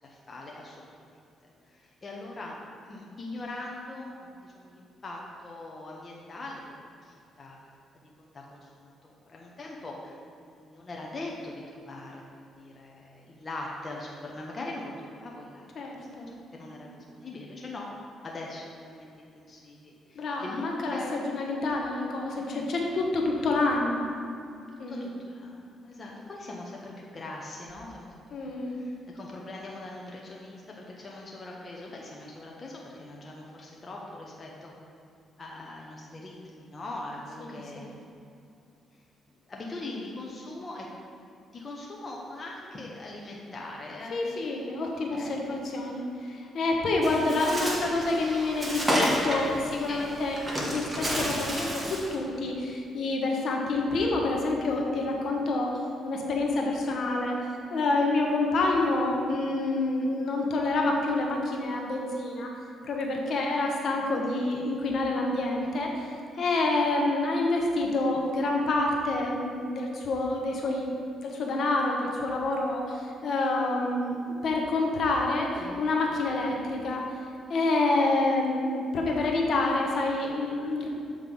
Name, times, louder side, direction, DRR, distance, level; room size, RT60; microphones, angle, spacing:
voice 1, 0.0-0.9 1.7-2.6 2.9-6.6 7.0-7.6 8.2-15.7 16.0-16.1 16.5-17.9 18.2-21.1 22.5-22.7 24.7-28.1 28.5-34.7 35.4-38.0 39.5-40.9 41.5-45.4 49.9-50.0 65.4-65.7 75.6-75.8, left 2 dB, 35° left, -2 dB, 0.8 m, -41 dB
voice 2, 15.8-16.3 16.7-16.8 20.2-24.1 24.8-25.0 28.3-28.8 37.4-37.9 44.1-55.7 56.0-57.4 57.7-62.5 62.8-65.9 66.3-77.0 77.5-80.9, left 2 dB, 60° left, 0 dB, 1.0 m, -28 dB
Bird, 47.0-52.1, equal, 15° right, 1.3 m, -31 dB
7.5 x 3.2 x 5.4 m, 2.5 s
cardioid pair, 90°, 0 cm